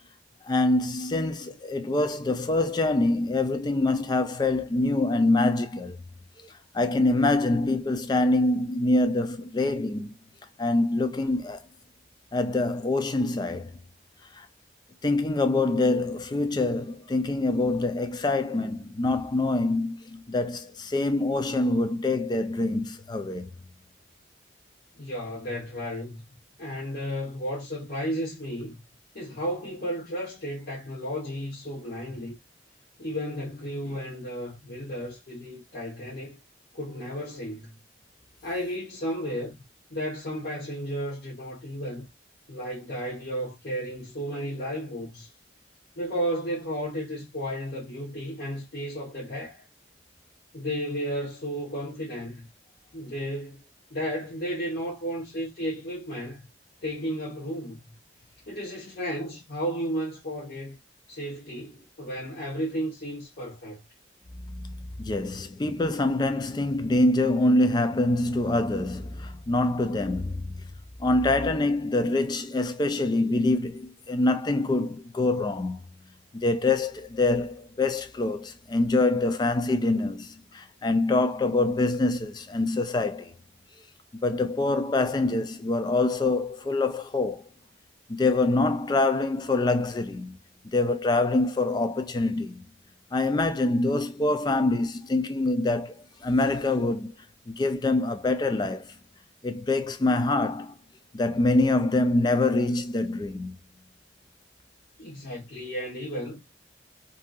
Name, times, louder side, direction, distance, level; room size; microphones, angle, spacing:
voice 1, 0.4-6.0 6.4-10.1 10.6-11.6 12.3-13.8 14.3-14.5 15.0-23.5 64.5-64.7 65.0-70.6 71.0-75.8 76.3-83.3 84.1-87.4 88.1-90.4 90.6-92.6 93.1-97.1 97.5-98.9 99.4-100.7 101.1-103.6, left 2 dB, 20° left, 0.3 m, -25 dB
voice 2, 25.0-26.2 26.6-28.8 29.1-32.4 33.0-36.4 36.7-37.8 38.4-39.5 39.9-42.1 42.5-45.3 46.0-49.6 50.5-52.5 52.9-53.6 53.9-56.5 56.8-57.8 58.5-60.8 61.1-63.8 105.0-106.4, equal, 55° left, 1.0 m, -33 dB
2.6 x 2.6 x 2.3 m
head